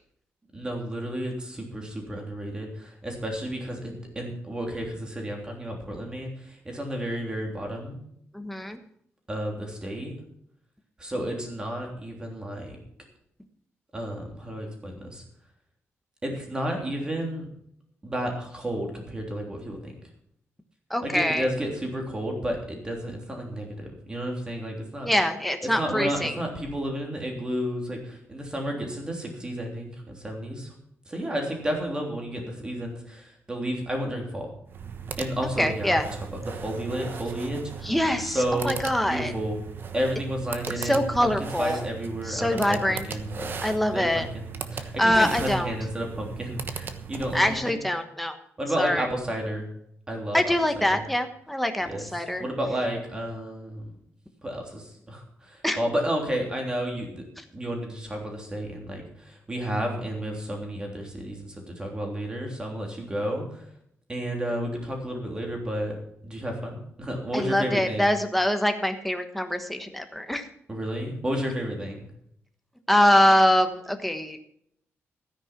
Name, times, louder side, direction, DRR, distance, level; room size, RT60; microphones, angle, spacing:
voice 1, 0.5-8.0 9.3-10.1 11.0-12.8 13.9-15.2 16.2-17.5 18.0-19.9 21.0-25.3 25.6-30.7 31.1-34.5 35.2-38.7 39.0-39.5 39.9-43.6 43.9-47.8 48.6-49.7 50.1-51.0 51.8-53.9 54.4-57.2 57.5-63.7 64.1-66.0 66.2-68.1 70.7-72.1, equal, 15° right, 1 dB, 3.2 m, -32 dB
voice 2, 8.3-8.8 20.9-21.5 25.0-26.3 35.6-36.0 37.8-39.3 40.8-41.8 42.3-43.1 43.6-44.3 45.0-45.7 47.3-48.4 48.8-49.1 50.3-52.4 55.6-55.8 57.4-57.5 67.3-70.4 72.9-74.4, equal, ahead, 6 dB, 1.2 m, -24 dB
sound 1, 34.7-47.7, right 6 dB, 45° right, 1.1 m, -38 dB
13.5 x 9.8 x 5.9 m, 0.70 s
wide cardioid pair, 175°, 5 cm